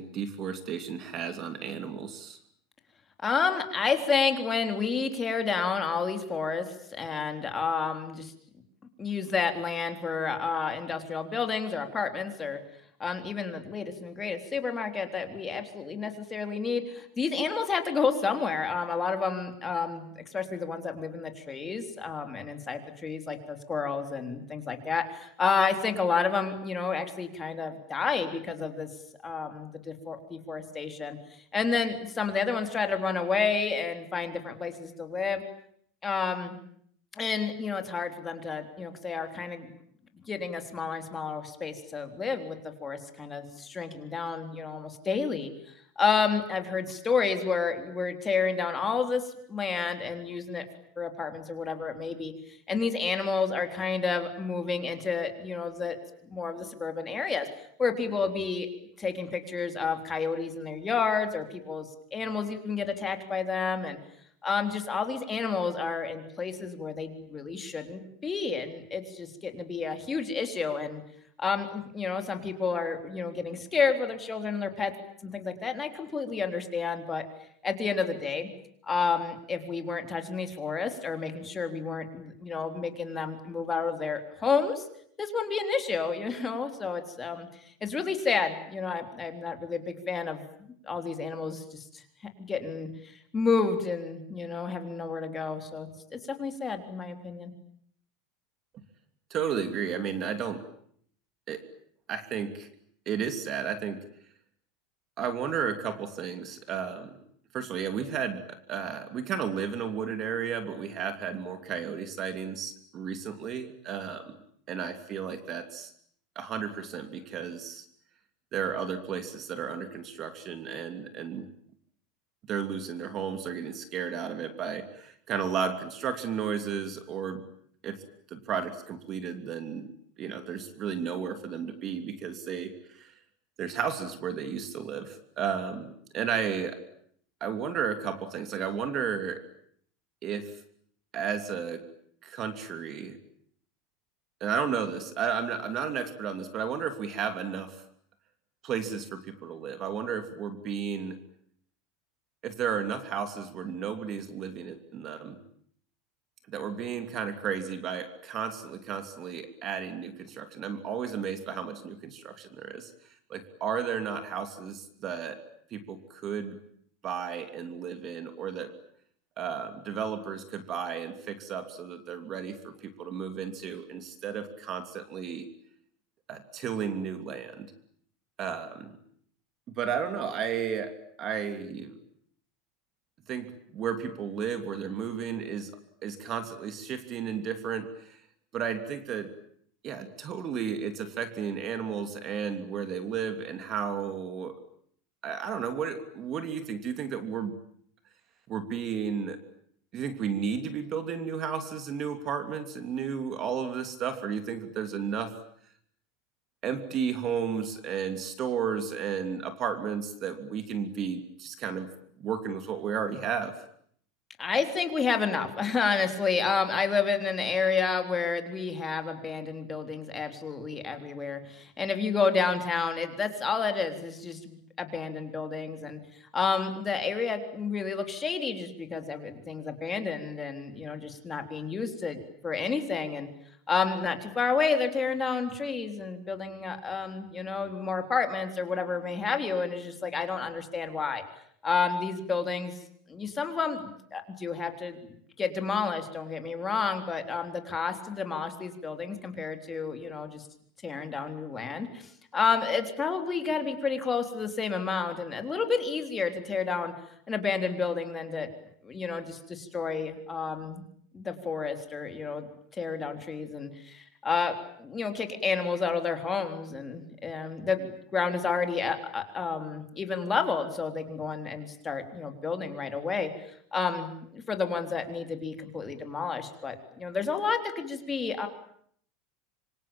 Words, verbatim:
deforestation has on animals? Um, I think when we tear down all these forests and um, just use that land for uh, industrial buildings or apartments or um, even the latest and greatest supermarket that we absolutely necessarily need, these animals have to go somewhere. Um, a lot of them, um, especially the ones that live in the trees um, and inside the trees, like the squirrels and things like that. Uh, I think a lot of them, you know, actually kind of die because of this, um, the defor- deforestation. And then some of the other ones try to run away and find different places to live. Um, and you know, it's hard for them to, you know, because they are kind of getting a smaller and smaller space to live with the forest kind of shrinking down, you know, almost daily. Um, I've heard stories where we're tearing down all of this land and using it for apartments or whatever it may be, and these animals are kind of moving into, you know, the more of the suburban areas where people will be taking pictures of coyotes in their yards or people's animals even get attacked by them, and um, just all these animals are in places where they really shouldn't be, and it's just getting to be a huge issue. And um, you know, some people are, you know, getting scared for their children and their pets and things like that, and I completely understand. But at the end of the day, um, if we weren't touching these forests or making sure we weren't, you know, making them move out of their homes, this wouldn't be an issue, you know. So it's um, it's really sad. You know, I, I'm not really a big fan of all these animals just ha- getting moved and, you know, having nowhere to go. So it's it's definitely sad in my opinion. Totally agree. I mean, I don't. It, I think it is sad. I think I wonder a couple things. Um, first of all, yeah, we've had uh, we kind of live in a wooded area, but we have had more coyote sightings recently, um, and I feel like that's a hundred percent because there are other places that are under construction and and they're losing their homes. They're getting scared out of it by kind of loud construction noises, or if the project's completed, then you know there's really nowhere for them to be because they there's houses where they used to live. Um, and I I wonder a couple things. Like I wonder if as a country, and I don't know this, I, I'm not I'm not an expert on this, but I wonder if we have enough places for people to live. I wonder if we're being if there are enough houses where nobody's living in them that we're being kind of crazy by constantly, constantly adding new construction. I'm always amazed by how much new construction there is. Like, are there not houses that people could buy and live in, or that uh, developers could buy and fix up so that they're ready for people to move into instead of constantly uh, tilling new land? Um, but I don't know. I I think where people live, where they're moving, is is constantly shifting and different. But I think that yeah, totally, it's affecting animals and where they live and how. I, I don't know. What what do you think? Do you think that we're we're being? Do you think we need to be building new houses and new apartments and new all of this stuff, or do you think that there's enough empty homes and stores and apartments that we can be just kind of working with what we already have? I think we have enough, honestly. Um, I live in an area where we have abandoned buildings absolutely everywhere. And if you go downtown, it, that's all it is. It's just abandoned buildings. And um, the area really looks shady just because everything's abandoned and, you know, just not being used to, for anything. And um, not too far away, they're tearing down trees and building, uh, um, you know, more apartments or whatever may have you. And it's just like, I don't understand why. Um, these buildings, you, some of them do have to get demolished, don't get me wrong, but um, the cost to demolish these buildings compared to, you know, just tearing down new land, um, it's probably got to be pretty close to the same amount and a little bit easier to tear down an abandoned building than to, you know, just destroy um, the forest or, you know, tear down trees and uh, you know, kick animals out of their homes, and um, the ground is already uh, uh, um, even leveled, so they can go on and start, you know, building right away. Um, for the ones that need to be completely demolished, but you know, there's a lot that could just be uh,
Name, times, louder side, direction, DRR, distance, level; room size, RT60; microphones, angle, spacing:
voice 1, 0.0-2.4 99.3-100.6 101.5-101.6 102.1-102.7 103.1-104.0 105.2-107.2 107.5-114.4 114.7-115.9 116.3-117.8 118.5-121.5 122.5-127.4 127.8-128.0 128.3-129.9 130.2-133.1 133.6-136.8 137.4-139.4 140.2-140.6 141.1-141.8 142.2-143.2 144.4-147.8 148.6-151.2 152.4-155.4 156.5-162.9 163.3-165.4 165.7-166.6 167.0-168.7 169.4-175.5 176.3-177.7 178.4-179.0 179.8-181.9 183.3-185.7 186.0-188.2 188.5-189.3 189.8-194.6 195.2-197.6 198.5-199.4 199.9-205.4 206.6-211.9 212.2-213.6, right 7 dB, 35° right, 9 dB, 2.9 m, -33 dB
voice 2, 3.2-8.3 9.0-12.6 13.0-28.9 29.2-35.4 36.0-36.6 37.2-39.7 40.3-45.5 46.0-50.6 51.0-52.3 52.7-56.0 56.2-57.5 57.8-58.7 59.0-64.0 64.4-71.0 71.4-74.9 75.2-77.2 77.6-78.5 78.8-84.8 85.2-87.5 87.8-90.4 90.9-92.0 92.4-92.9 93.3-97.5 214.4-226.0 226.3-233.3 233.7-241.2 241.6-242.7 243.1-250.4 250.8-256.9 257.3-258.5 258.8-260.8 261.1-262.5 262.8-278.5, left 5 dB, 20° left, 5 dB, 3.6 m, -30 dB
26.5 x 25.5 x 8.9 m, 0.65 s
supercardioid pair, 150°, 0 cm